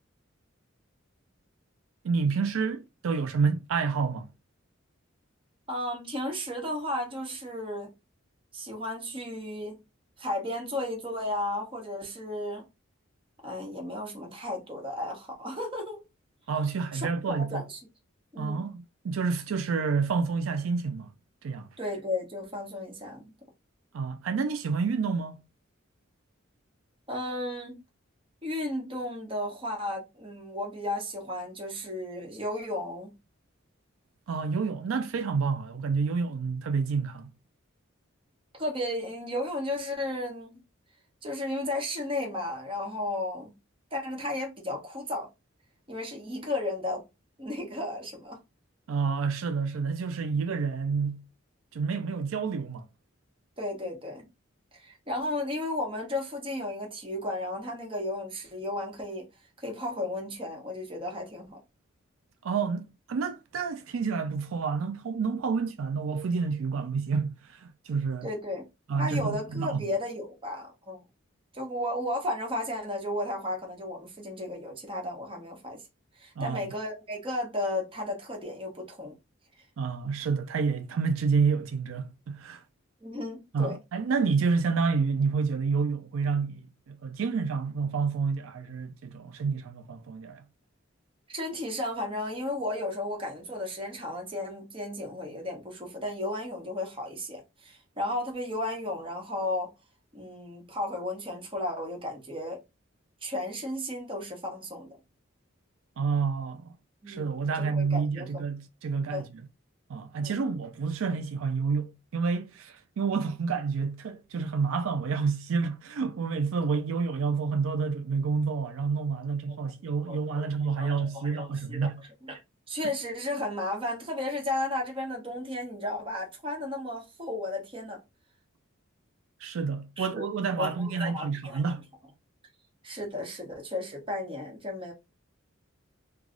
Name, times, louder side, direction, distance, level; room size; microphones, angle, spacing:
voice 1, 2.0-4.3 16.5-17.6 18.4-21.1 21.4-21.7 23.9-25.4 34.3-37.3 48.9-51.3 51.7-52.9 62.4-68.3 68.9-69.9 76.4-76.6 79.8-82.6 83.5-90.4 106.0-106.7 107.1-109.4 109.9-122.0 129.4-131.9, right 5 dB, 80° right, 0.4 m, -29 dB
voice 2, 5.7-7.9 8.5-9.8 10.2-12.6 13.4-16.0 16.9-17.8 18.3-18.6 21.8-23.3 27.1-27.8 28.4-33.1 38.5-40.6 41.2-43.5 43.9-45.3 45.9-47.0 47.4-48.4 53.6-54.3 54.7-59.2 59.6-61.6 68.2-68.6 69.0-71.0 71.5-75.8 76.2-79.1 83.0-83.8 91.3-99.7 100.1-102.6 103.2-104.9 107.0-107.3 107.6-108.4 109.1-109.2 110.2-110.4 119.5-119.6 120.1-121.9 122.2-122.4 122.7-128.0 130.0-130.2 130.5-131.6 132.8-134.9, left 1 dB, 25° right, 1.1 m, -34 dB
3.1 x 2.3 x 3.8 m
head